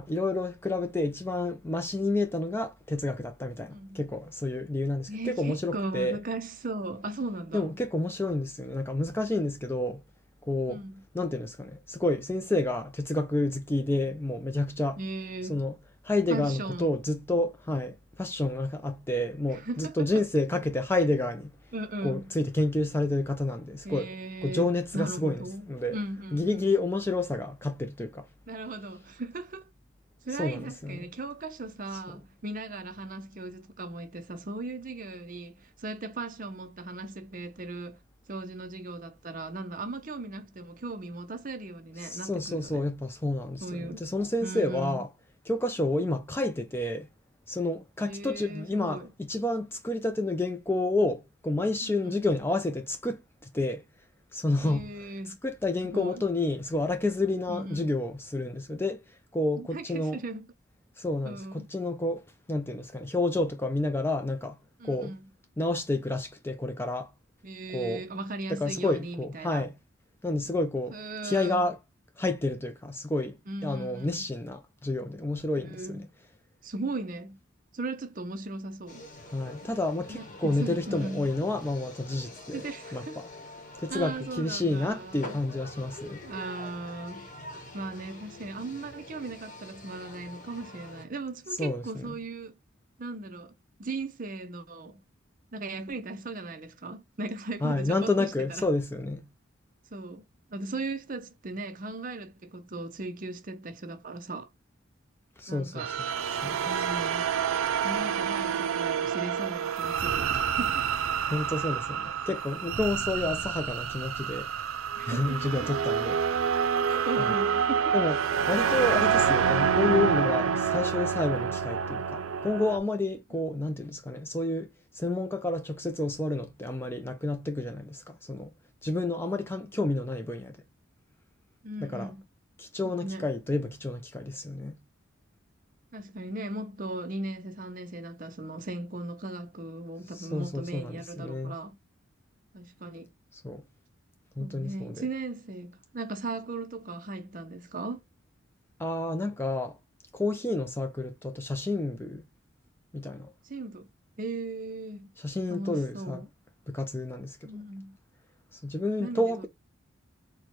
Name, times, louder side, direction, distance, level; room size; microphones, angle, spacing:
voice 1, 0.0-6.2 7.5-10.0 10.4-10.8 11.1-15.0 15.5-15.8 16.0-21.6 22.0-24.1 24.4-25.4 25.7-26.0 26.3-28.3 30.4-31.1 32.1-32.2 42.0-45.1 45.5-47.1 47.5-53.8 54.3-54.9 55.4-59.0 59.3-60.2 61.0-65.2 65.6-67.1 67.7-68.0 68.5-69.8 70.2-71.8 72.2-76.1 79.3-83.3 83.8-86.3 91.6-92.1 97.6-99.3 105.4-105.9 106.3-106.7 111.2-114.5 115.1-116.2 117.2-117.4 117.9-118.2 118.5-124.7 124.9-128.5 128.8-130.6 131.8-132.1 132.6-134.8 140.2-141.6 143.3-143.6 144.4-145.0 148.8-149.8 150.1-152.2 152.9-153.3 155.2-156.2 156.7-157.6 158.5-159.5, left 2 dB, 10° left, 0.3 m, -30 dB
voice 2, 3.7-4.0 5.1-7.8 10.7-11.0 15.0-15.6 16.3-17.0 19.5-20.2 21.7-22.3 23.8-26.7 28.5-29.7 30.2-38.0 38.3-42.8 43.6-44.0 44.4-45.1 48.0-49.1 51.8-52.3 54.6-55.4 55.8-56.2 57.5-57.9 59.6-60.5 61.2-61.7 64.8-65.3 67.4-69.7 70.9-71.7 73.5-74.3 75.6-76.1 76.6-77.4 77.7-79.1 80.1-81.3 82.5-83.2 83.9-85.4 86.2-87.3 87.7-92.6 93.0-93.5 93.8-95.0 95.5-98.7 99.9-100.2 100.5-104.5 105.5-105.9 106.6-107.3 107.8-110.9 113.0-113.5 115.0-115.7 116.9-117.9 129.3-129.5 131.6-132.2 132.8-133.3 135.9-141.8 142.5-143.1 144.4-148.0 153.4-153.9 154.2-155.1 155.5-156.3 157.4-158.0 159.0-159.5, right 2 dB, 40° right, 0.6 m, -37 dB
sound 1, 78.9-91.0, left 1 dB, 40° left, 0.9 m, -45 dB
sound 2, 105.8-122.8, right 7 dB, 90° right, 0.5 m, -28 dB
4.4 x 2.1 x 2.9 m
head